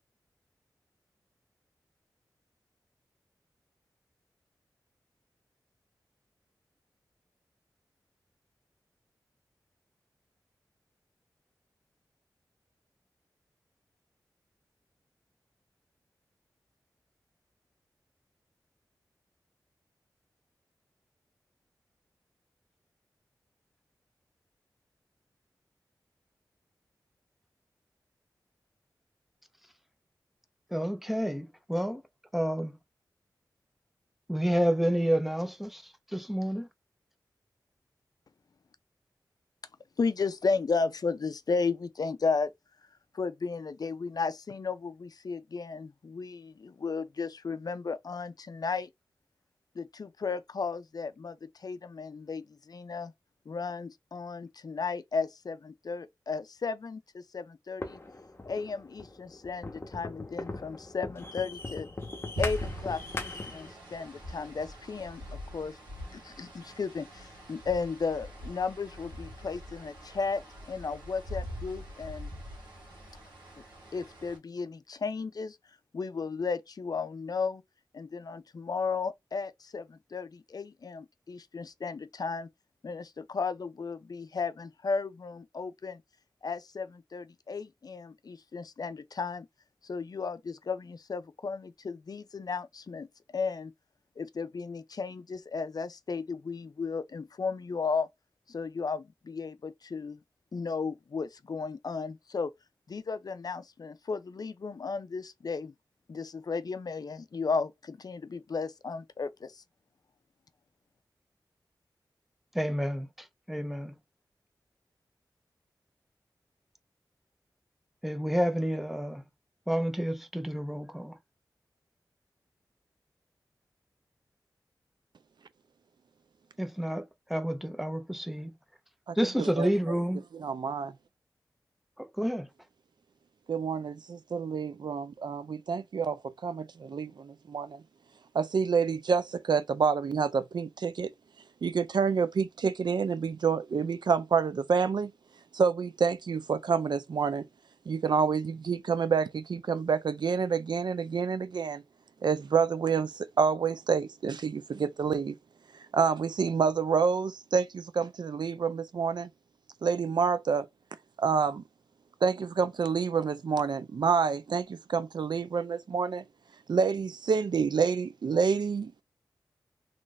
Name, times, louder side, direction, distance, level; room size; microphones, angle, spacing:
voice 1, 30.7-32.0 32.3-32.8 34.3-36.7 112.5-114.0 118.0-119.2 119.7-121.2 126.6-128.6 129.2-130.2 132.0-132.5, equal, ahead, 0.6 m, -30 dB
voice 2, 40.0-42.5 43.1-48.9 49.8-53.1 53.5-58.0 58.5-61.9 62.4-65.8 66.1-70.4 70.7-72.3 73.9-75.6 75.9-77.6 77.9-82.5 82.8-86.0 86.4-89.5 89.8-93.1 93.3-93.7 94.2-98.1 98.5-100.2 100.5-102.5 102.9-105.7 106.1-109.6, left 4 dB, 55° left, 0.4 m, -34 dB
sound 1, 57.8-63.7, left 2 dB, 30° left, 0.9 m, -40 dB
sound 2, 62.3-74.4, equal, 90° right, 1.7 m, -43 dB
voice 3, 129.1-129.7 130.3-130.9 133.5-137.8 138.3-141.1 141.6-145.1 145.5-147.4 147.9-151.8 152.2-155.3 155.9-159.3 159.8-160.7 161.2-161.6 162.2-166.2 166.7-169.0, right 5 dB, 70° right, 0.4 m, -28 dB
3.1 x 2.4 x 3.9 m
wide cardioid pair, 80°, 8 cm